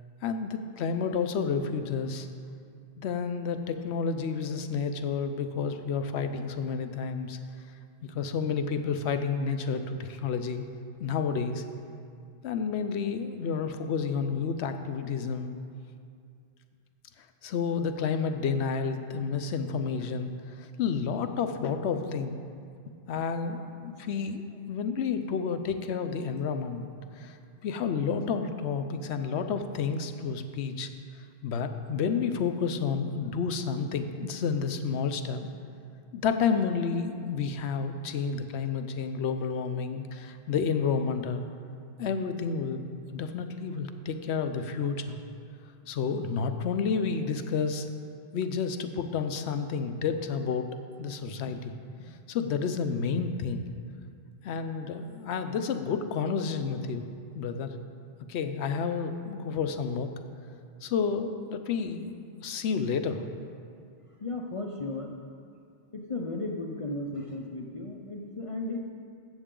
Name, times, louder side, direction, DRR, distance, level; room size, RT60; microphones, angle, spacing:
voice 1, 0.2-2.3 3.0-7.4 8.0-10.6 11.0-11.6 12.4-15.6 17.4-22.4 22.9-26.9 27.1-27.4 27.6-30.9 31.4-35.5 36.1-41.5 42.0-42.8 43.1-45.2 45.9-47.9 48.3-50.7 51.0-51.7 52.0-53.6 54.4-57.0 57.3-57.7 58.3-60.1 60.8-62.1 62.4-63.2, left 5 dB, 85° left, 8 dB, 0.9 m, -30 dB
voice 2, 64.2-65.2 65.9-68.8, left 2 dB, 40° left, 0 dB, 0.6 m, -35 dB
13.5 x 8.0 x 3.7 m, 2.3 s
omnidirectional pair, 1.1 m